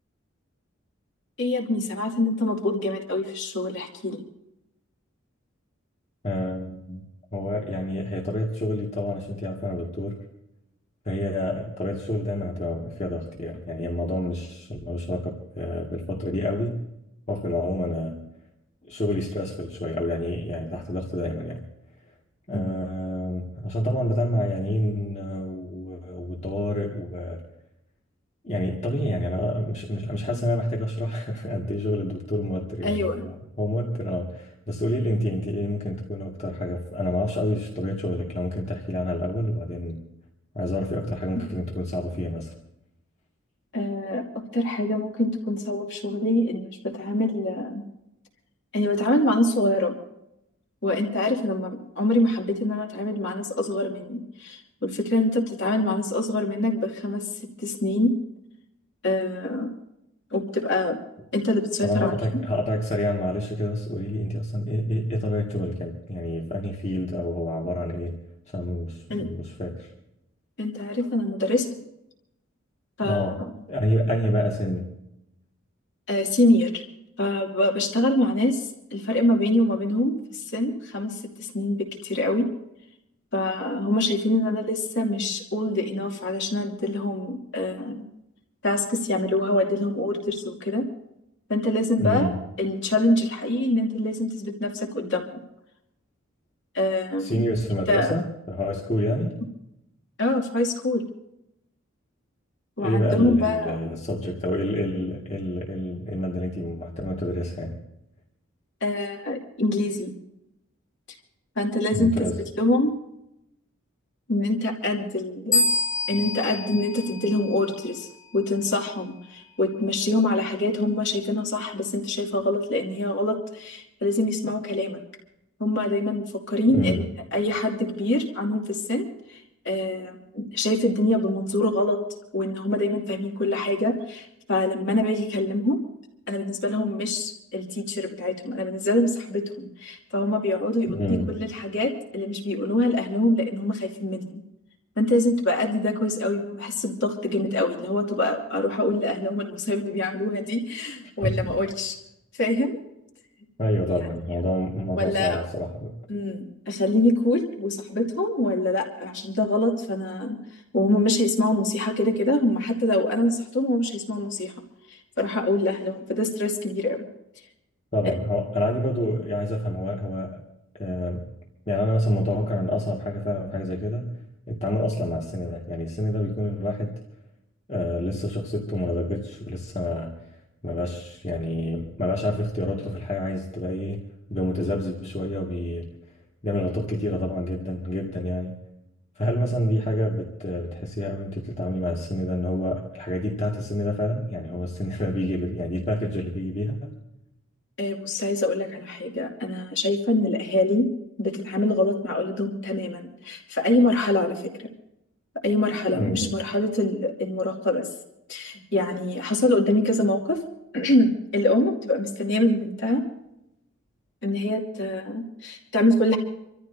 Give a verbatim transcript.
ايه يا ابني، سمعت ان انت مضغوط جامد قوي في الشغل، احكيلي. آه، هو يعني هي طبيعة شغلي طبعا عشان انت عارفة أنا دكتور. فهي طبيعة الشغل دايما هتبقى فيها ضغط يعني يعني الموضوع مش ملوش علاقة ب- بالفترة دي قوي. هو في العموم أنا شغلي ستريسفul شوية أو يعني يعني تحت ضغط دايما يعني. آه، عشان طبعا بتعامل مع عيانين آه، و- والطوارئ يعني طبيعي يعني انا مش مش مش حاسس ان انا محتاج اشرح قد ايه شغل الدكتور موتر يعني ايوه. هو هو موتر اه. بس قولي لي انت انت ايه ممكن تكون اكتر حاجه في... انا ما اعرفش قوي طبيعه شغلك، لو ممكن تحكي لي عنها الاول وبعدين عايز اعرف ايه اكتر حاجه ممكن تكون صعبه فيها مثلا. آه، اكتر حاجه ممكن تكون صعبه في شغلي اني مش بتعامل اني بتعامل مع ناس صغيره. وانت عارف لما عمري ما حبيت ان انا اتعامل مع ناس اصغر مني. والفكره ان انت بتتعامل مع ناس اصغر منك بخمس ست سنين. آه وبتبقى انت اللي طب انا بتسيطر هقطعك عليهم. هقطعك سريعا معلش كده، بس قولي لي انت اصلا ايه ايه, إيه طبيعه شغلك يعني يعني في انهي فيلد او هو عباره عن ايه؟ عشان مش إن- مش فاكر. انت عارف انا مدرسه. اه ف انهي انهي بقى سن؟ آه سينيور. فبشتغل مع ناس الفرق ما بيني وما بينهم في السن خمس ست سنين بالكتير قوي. فهم شايفين ان انا لسه مش old enough علشان اديلهم تاسكس يعملوها واديلهم اوردرز وكده. فانت لازم بقى امم التشالنج الحقيقي ان انت لازم تثبت نفسك قدامهم. آم، سينيورز في انت مدرسه في هاي سكول يعني؟ اه في هاي سكول. ايه بقى وعندهم بقى السبجكت او ايه ال- ال- ال- ال- الماده اللي انت مهتمه تدرسها يعني؟ آه انجليزي. فانت لازم ممتاز. تثبت لهم ان انت قد ال... ان انت قد ان انت تديلهم اوردرز وتنصحهم وتمشيهم على حاجات هم شايفينها صح بس انت شايفها غلط لان هي غلط. فلازم يسمعوا كلامك. هم دايما مفكرين ان امم اي حد كبير عنهم في السن آه، شايف الدنيا بمنظور غلط وان هم دايما فاهمين كل حاجة. فلما انا باجي اكلمهم انا بالنسبة لهم مش التيتشر بتاعتهم، انا بالنسبة لهم صاحبتهم. فهم بيقعدوا يقولوا لي امم كل الحاجات اللي مش بيقولوها لاهلهم لان هم خايفين منهم. فانت لازم تبقى قد ده كويس قوي. بحس بضغط جامد قوي اللي هو تبقى اروح اقول لاهلهم المصايب اللي بيعملوها دي ولا ما اقولش. فاهم ايوه طبعا يعني؟ الموضوع موضوع صعب ولا الصراحه. مم، اخليني كول وصاحبتهم ولا لا عشان ده غلط. فانا وهم مش هيسمعوا النصيحة كده كده، هم حتى لو انا نصحتهم هم مش هيسمعوا النصيحة. فراح اقول لاهلهم فده ستريس كبير قوي. طبعا هو انا عندي برضو يعني عايز افهم هو هو آه يعني انا مثلا متوقع ان اصعب حاجه فعلا في حاجه زي كده التعامل اصلا مع السن ده، يعني السن ده بيكون الواحد آه لسه شخصيته ما نضجتش ولسه ما ما بقاش يعني ما بقاش عارف اختياراته في الحياه عايز تبقى ايه. بيبقى متذبذب شويه وبيعمل غلطات كتيره طبعا جدا جدا يعني. فهل مثلا دي حاجة بت بتحسيها وانت بتتعاملي مع السن ده ان هو الحاجات دي بتاعت السن ده فعلا، يعني هو السن ده بيجي بال- يعني دي الباكج اللي بيجي بيها؟ آه، بص عايزة أقول لك على حاجة. أنا شايفة إن الأهالي بتتعامل غلط مع أولادهم تماما في أي مرحلة على فكرة. في أي مرحلة مش امم مرحلة ال- المراهقة بس. يعني حصل قدامي كذا موقف. الأم بتبقى مستنية من بنتها إن هي ت- تعمل كل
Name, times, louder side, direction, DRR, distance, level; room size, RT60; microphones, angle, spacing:
voice 1, 1.4-4.2 22.5-22.8 32.8-33.2 43.7-44.2 44.5-47.8 48.7-50.0 50.8-57.3 57.6-58.2 59.0-59.7 60.3-61.0 61.3-62.1 69.1-69.3 70.6-71.7 73.0-73.3 76.1-76.8 77.2-78.6 78.9-82.5 83.3-88.1 88.6-90.9 91.5-92.3 92.6-95.4 96.7-97.5 97.9-98.2 100.2-101.0 102.8-103.8 108.8-110.1 111.6-112.3 112.6-112.9 114.3-115.6 116.1-125.0 125.6-127.0 127.3-129.4 129.6-132.0 132.3-135.8 136.3-144.3 145.0-152.0 152.4-152.8 155.0-155.4 156.1-160.4 160.7-164.5 165.2-167.1 197.8-200.9 201.2-204.4 205.4-207.9 208.3-210.4 210.7-213.0 214.2-216.2, left 1 dB, 65° left, 0 dB, 2.8 m, -25 dB
voice 2, 6.2-7.0 7.3-10.2 11.1-16.8 17.3-18.2 18.8-21.6 22.5-27.4 28.4-40.1 40.5-42.5 61.8-68.1 68.5-69.9 73.0-74.9 92.0-92.4 97.2-99.4 102.8-107.8 111.9-112.4 126.7-127.1 140.9-141.4 151.2-151.3 153.6-155.9 167.9-170.4 170.8-171.3 171.7-174.2 174.5-177.0 177.7-180.1 180.6-185.9 186.4-188.6 189.2-196.9 205.9-206.3, left 1 dB, 35° left, -1 dB, 2.1 m, -28 dB
sound 1, 115.5-118.0, left 2 dB, 15° left, 1.2 m, -27 dB
28.0 x 14.0 x 2.8 m, 0.83 s
head